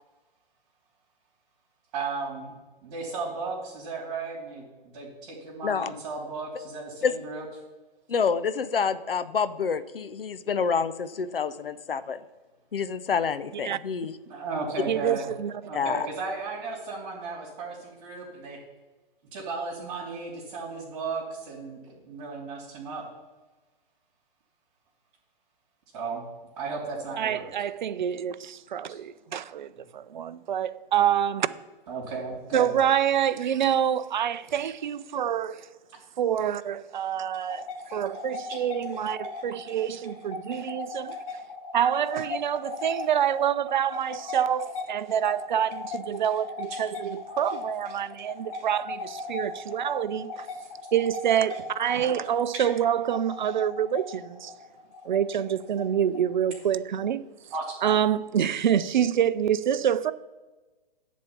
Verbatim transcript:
Um, they sell books, is that right? You, they take your money no. and sell books, is that the same this, group? No, this is uh, uh, Bob Burke. He, he's been around since two thousand seven. He doesn't sell anything. Yeah. He, okay, he just, yeah. Because I, I know someone that was part of some group and they took all his money to sell these books and it really messed him up. So I hope that's not I, I think it's probably hopefully a different one. But um okay. So Raya, you know, I thank you for for uh for appreciating my appreciation for Judaism. However, you know, the thing that I love about myself and that I've gotten to develop because of the program I'm in that brought me to spirituality is that I also welcome other religions. Rach, I'm just going to mute you real quick, honey. Um, she's getting used to this. So first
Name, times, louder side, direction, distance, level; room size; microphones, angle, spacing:
voice 1, 1.9-2.5 2.8-4.6 4.9-7.4 14.3-15.2 15.6-18.6 19.3-23.1 25.9-26.2 26.6-27.5 31.9-32.7 39.3-39.4 52.5-52.6 57.5-57.8, right 4 dB, 35° right, 2.9 m, -35 dB
voice 2, 8.1-12.2 12.7-14.1 15.7-16.1, left 6 dB, 70° left, 0.7 m, -27 dB
voice 3, 14.9-15.5 27.2-31.5 32.5-35.6 36.2-41.2 41.7-50.5 50.9-54.5 55.0-57.3 57.8-60.1, right 9 dB, 50° right, 0.6 m, -27 dB
sound 1, 37.2-56.6, left 3 dB, 35° left, 1.5 m, -38 dB
10.5 x 4.3 x 7.1 m
figure-of-eight pair, 130°, 29 cm